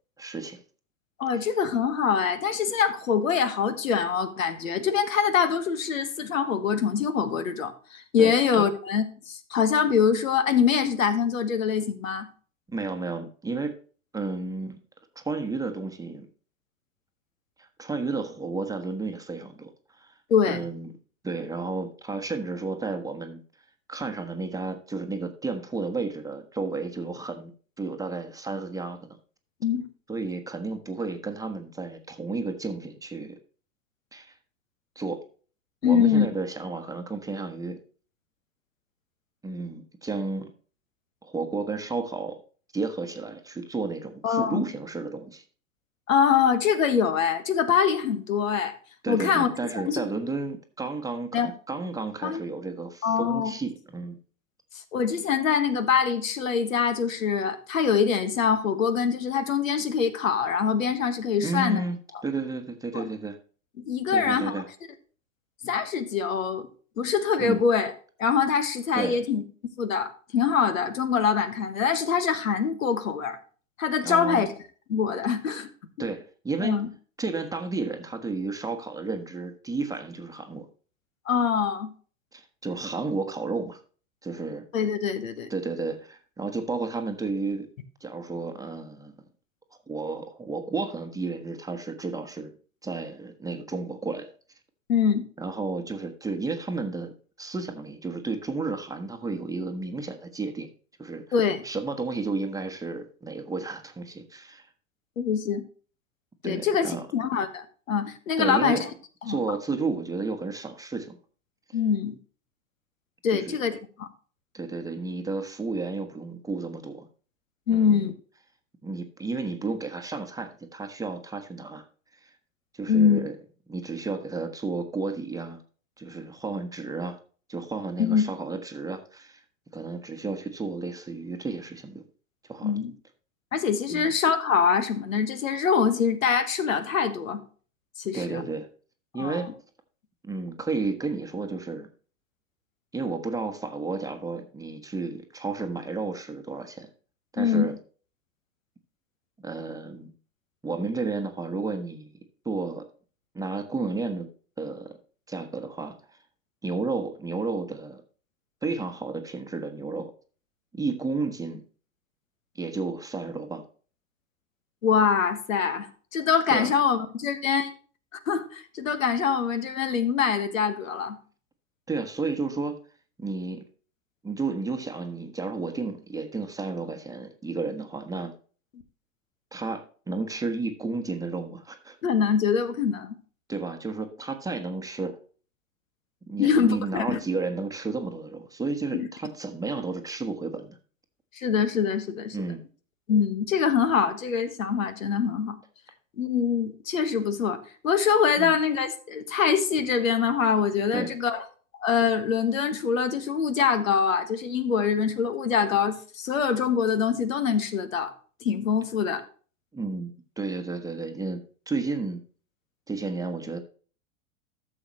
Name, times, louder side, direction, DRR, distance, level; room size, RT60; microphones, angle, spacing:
voice 1, 0.2-0.6 1.4-1.5 8.2-8.7 12.7-13.8 14.1-14.8 15.1-16.3 17.6-19.7 20.0-20.1 20.4-20.9 21.2-23.4 23.9-27.5 27.8-29.2 30.1-33.4 34.1-34.3 34.9-35.2 35.8-37.8 39.4-40.5 41.2-42.4 42.7-45.4 49.0-54.2 61.4-63.4 64.1-64.6 67.4-67.6 68.9-69.2 74.0-74.5 76.0-76.8 77.2-80.6 82.3-83.8 84.2-84.6 85.5-87.7 88.0-89.1 89.9-92.5 92.8-94.3 95.4-97.1 97.4-100.7 101.0-101.2 101.6-104.7 106.4-107.1 108.4-108.8 109.2-111.2 113.3-113.6 114.5-117.1 117.7-118.1 118.8-121.8 122.2-122.3 122.7-123.4 123.7-125.6 126.0-127.2 127.5-129.4 129.7-132.0 132.5-132.7 133.9-134.1 138.1-138.7 139.1-139.5 140.2-141.9 142.9-146.9 147.3-147.7 149.4-150.1 150.6-152.1 152.4-152.9 153.3-154.3 154.6-154.9 155.3-156.0 156.6-158.0 158.6-160.1 160.7-161.6 162.5-163.6 166.5-166.7 171.9-172.8 173.2-173.6 174.2-178.3 179.5-182.0 183.5-185.2 186.3-190.8 192.3-192.6 198.4-198.5 200.9-201.1 209.7-211.4 211.7-212.2 212.9-213.6, right 3 dB, 10° right, 5 dB, 1.2 m, -32 dB
voice 2, 1.2-12.3 20.3-20.6 29.6-29.9 35.8-36.3 44.2-44.6 46.1-48.8 49.1-49.5 49.7-50.1 51.3-51.5 52.2-52.4 53.0-53.5 54.9-61.8 62.9-63.1 63.9-64.6 65.6-66.7 67.0-67.9 68.2-69.4 69.8-73.4 73.8-74.5 74.9-75.7 76.6-76.9 81.3-81.9 84.7-85.5 94.9-95.3 101.3-101.6 105.2-105.6 106.4-108.9 109.3-109.6 111.7-112.2 113.2-114.1 117.7-118.1 122.9-123.2 128.0-128.2 132.6-132.9 133.5-137.4 138.0-138.4 139.2-139.4 147.4-147.7 164.8-165.9 166.1-167.7 168.2-171.2 182.0-183.2 186.4-187.2 188.9-189.1 191.3-192.4 193.1-195.6 196.2-201.4 201.8-208.1 208.4-209.2, left 7 dB, 75° left, 10 dB, 1.5 m, -24 dB
13.5 x 7.0 x 3.0 m, 0.40 s
hypercardioid pair, 100°, 41 cm